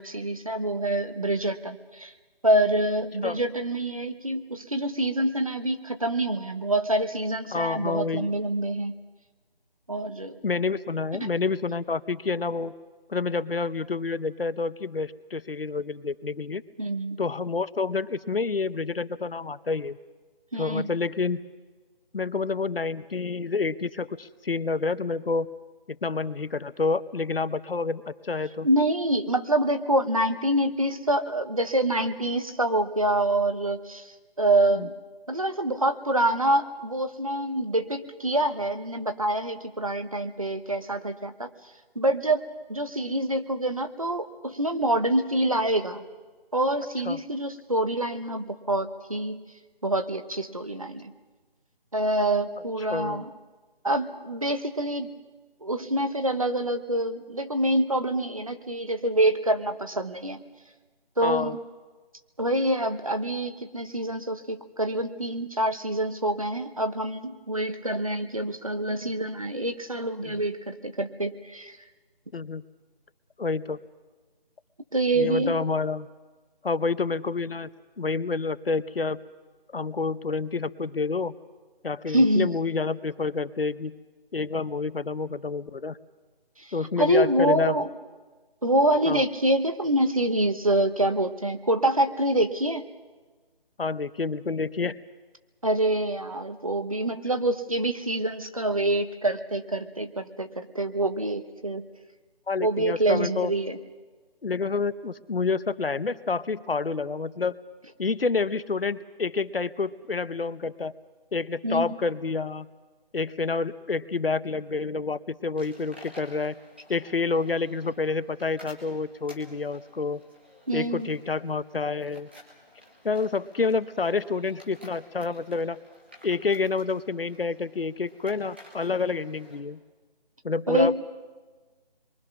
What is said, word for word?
Series है वो है ब्रिजर्टन। पर अच्छा। ब्रिजर्टन में ये है कि उसके जो सीजन्स है ना अभी खत्म नहीं हुए हैं, बहुत सारे सीजन्स हाँ हैं, हाँ बहुत वही। लंबे लंबे हैं। और मैंने भी सुना है मैंने भी सुना है काफ़ी कि है ना वो मतलब मैं जब मेरा यूट्यूब वीडियो देखता रहता हूँ कि बेस्ट सीरीज वगैरह देखने के लिए, हम्म तो मोस्ट ऑफ दैट इसमें ये ब्रिजर्टन का तो नाम आता ही है। तो हम्म मतलब लेकिन मेरे को मतलब वो नाइन्टीज एटीज का कुछ सीन लग रहा है तो मेरे को इतना मन नहीं कर रहा, तो लेकिन आप बताओ अगर अच्छा है तो। नहीं मतलब देखो नाइनटीन एटीज़ का, जैसे नाइन्टीज का हो गया और अ, मतलब ऐसा बहुत पुराना वो उसमें डिपिक्ट किया है, ने बताया है कि पुराने टाइम पे कैसा था क्या था। बट जब जो सीरीज देखोगे ना तो उसमें मॉडर्न फील आएगा। और अच्छा। सीरीज की जो स्टोरी लाइन ना बहुत ही बहुत ही अच्छी स्टोरी लाइन है। अ, पूरा अच्छा। अब बेसिकली उसमें फिर अलग अलग, देखो मेन प्रॉब्लम ये है ना कि जैसे वेट करना पसंद नहीं है। तो हाँ वही है, अब अभी कितने सीजन है उसके, करीबन तीन चार सीजन्स हो गए हैं। अब हम वेट कर रहे हैं कि अब उसका अगला सीजन आए, एक साल हो गया हम्म, वेट करते करते। हम्म, वही तो। तो ये भी मतलब हमारा हाँ वही तो मेरे को भी है ना, वही मुझे लगता है कि आप हमको तुरंत ही सब कुछ दे दो, या फिर इसलिए मूवी ज़्यादा प्रेफर करते हैं कि एक बार मूवी खत्म हो खत्म हो पूरा। तो उसमें भी अरे वो आजकल है ना। वो वाली हाँ देखी है क्या तुमने सीरीज, क्या बोलते हैं, कोटा फैक्ट्री देखी है? हाँ देखिए बिल्कुल देखिए। अरे यार वो भी मतलब उसके भी सीजन्स का वेट करते करते करते करते वो भी एक हाँ वो लेकिन भी यार एक उसका मेरे को लेजेंडरी है। लेकिन उसका उस, मुझे उसका क्लाइमेक्स काफ़ी फाड़ू लगा, मतलब ईच एंड एवरी स्टूडेंट एक एक टाइप को मेरा बिलोंग करता है, एक ने टॉप हम्म कर दिया, एक फेना एक की बैक लग गई मतलब वापस से वहीं पे रुक के कर रहा है, एक फेल हो गया लेकिन उसको पहले से पता ही था तो वो छोड़ ही दिया उसको, एक को हम्म ठीक ठाक मार्क्स आए हैं। यार वो सबके मतलब सारे स्टूडेंट्स की इतना अच्छा था, मतलब है ना एक एक है ना मतलब उसके मेन कैरेक्टर की एक एक को है ना अलग अलग एंडिंग दी है, मतलब पूरा। वही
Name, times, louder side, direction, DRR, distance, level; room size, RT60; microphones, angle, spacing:
voice 1, 0.0-2.1 2.4-8.9 9.9-10.4 16.8-17.2 20.5-20.9 28.6-34.1 34.4-34.9 35.3-41.5 41.9-42.4 42.7-46.0 46.5-49.4 49.8-51.1 51.9-53.3 53.8-55.1 55.6-60.4 61.2-61.6 62.4-71.8 74.9-75.5 82.1-82.5 86.6-87.9 88.6-92.9 95.6-101.8 102.6-103.8 111.6-111.9 120.7-121.1 130.7-131.0, right 1 dB, 35° right, 9 dB, 1.0 m, -26 dB
voice 2, 7.5-8.3 10.4-12.7 13.1-16.6 17.2-20.0 20.5-21.4 22.1-25.5 25.9-28.7 34.7-34.9 47.0-47.2 52.9-53.2 61.2-61.6 70.2-70.4 72.3-72.6 73.4-73.8 75.1-76.1 76.6-77.7 78.0-79.2 79.7-81.3 81.8-83.9 84.3-86.0 86.7-87.8 89.1-89.2 93.8-95.0 102.5-103.5 104.4-107.6 108.0-110.9 111.3-112.7 113.1-116.6 116.9-120.2 120.7-122.3 123.0-125.8 126.2-129.8 130.4-131.0, left 4 dB, 70° left, 15 dB, 1.0 m, -28 dB
sound 1, 115.6-129.6, left 1 dB, 10° right, 1.4 m, -52 dB
26.5 x 23.0 x 6.0 m, 1.3 s
figure-of-eight pair, 180°, 30 cm